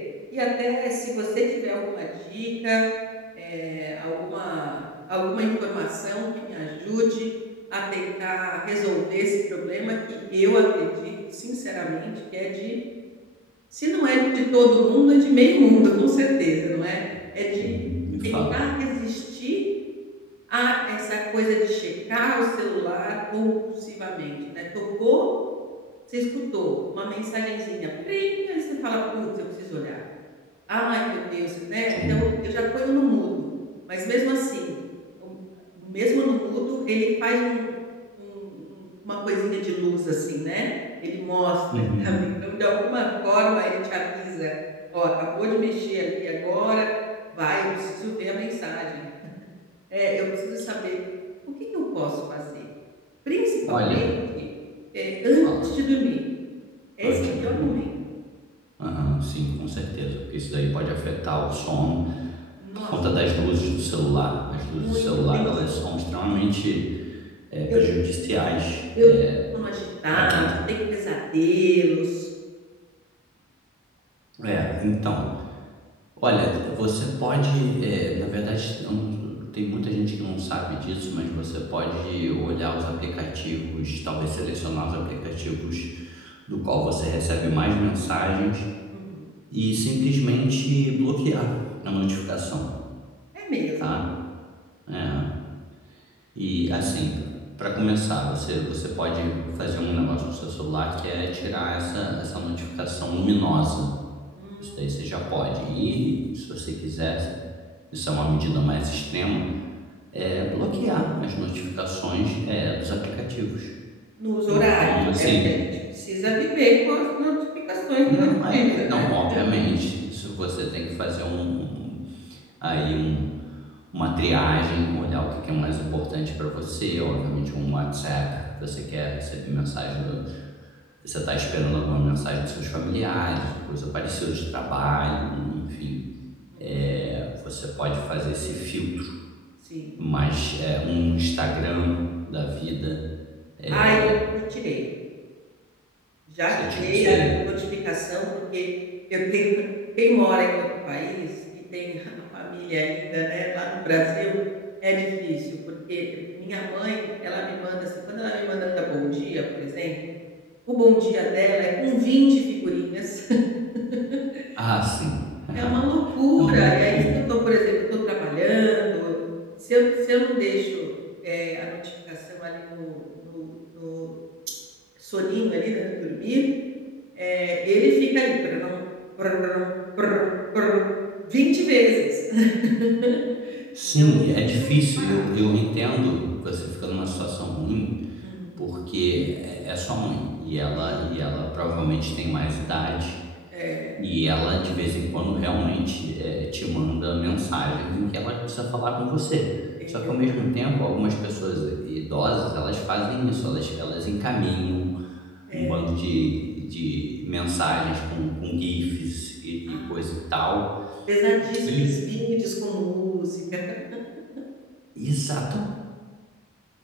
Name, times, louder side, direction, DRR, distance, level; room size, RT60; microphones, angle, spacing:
voice 1, 0.3-2.8 3.4-7.3 7.7-12.7 13.7-17.0 17.3-17.8 18.2-19.6 20.5-25.3 26.1-29.3 29.6-30.0 30.7-33.5 33.9-34.8 35.2-35.4 35.8-37.7 38.2-40.7 41.0-41.6 42.0-44.5 44.9-46.9 47.4-49.1 49.9-51.0 51.7-52.7 53.3-54.5 54.9-56.2 57.0-57.1 57.4-57.9 62.6-62.9 64.7-65.1 65.3-65.8 67.7-67.8 69.0-69.1 69.5-72.3 88.9-89.2 93.3-94.0 104.3-105.0 114.2-115.5 116.0-117.4 117.7-119.0 136.5-136.6 139.7-139.9 143.7-144.0 144.3-144.8 146.3-147.2 147.5-147.6 147.8-148.7 149.1-149.5 150.0-151.3 151.5-154.4 154.8-159.9 160.7-163.4 163.9-164.6 165.5-169.2 169.7-170.9 171.2-171.8 172.1-174.1 175.0-176.4 177.2-178.8 179.2-179.7 180.0-180.9 181.2-183.2 183.4-183.6 184.0-184.2 184.6-184.7 185.0-185.2 188.2-188.6 190.8-191.2 193.5-194.0 199.8-200.1 205.5-205.7 209.7-210.0 211.1-213.4 213.9-214.0 214.3-214.4, equal, 50° right, -3 dB, 0.7 m, -23 dB
voice 2, 17.6-18.6 32.0-32.2 41.7-42.2 53.7-54.1 55.4-55.6 57.0-57.7 58.8-62.4 62.8-69.7 70.1-70.5 74.4-75.6 76.2-88.6 89.5-91.5 91.8-92.7 93.8-94.0 94.9-95.3 96.4-97.3 97.6-104.0 104.6-107.4 107.9-109.4 110.1-113.7 114.5-115.5 118.1-123.4 123.9-130.4 131.0-136.0 136.6-139.1 140.0-142.0 142.3-143.0 143.6-144.1 146.6-147.4 164.6-165.7 166.4-167.2 183.7-188.3 188.6-193.2 194.0-199.5 199.9-205.1 205.5-210.6 211.6-212.0 215.0-215.6, right 1 dB, 90° right, -2 dB, 0.8 m, -26 dB
4.8 x 2.4 x 4.5 m, 1.5 s
head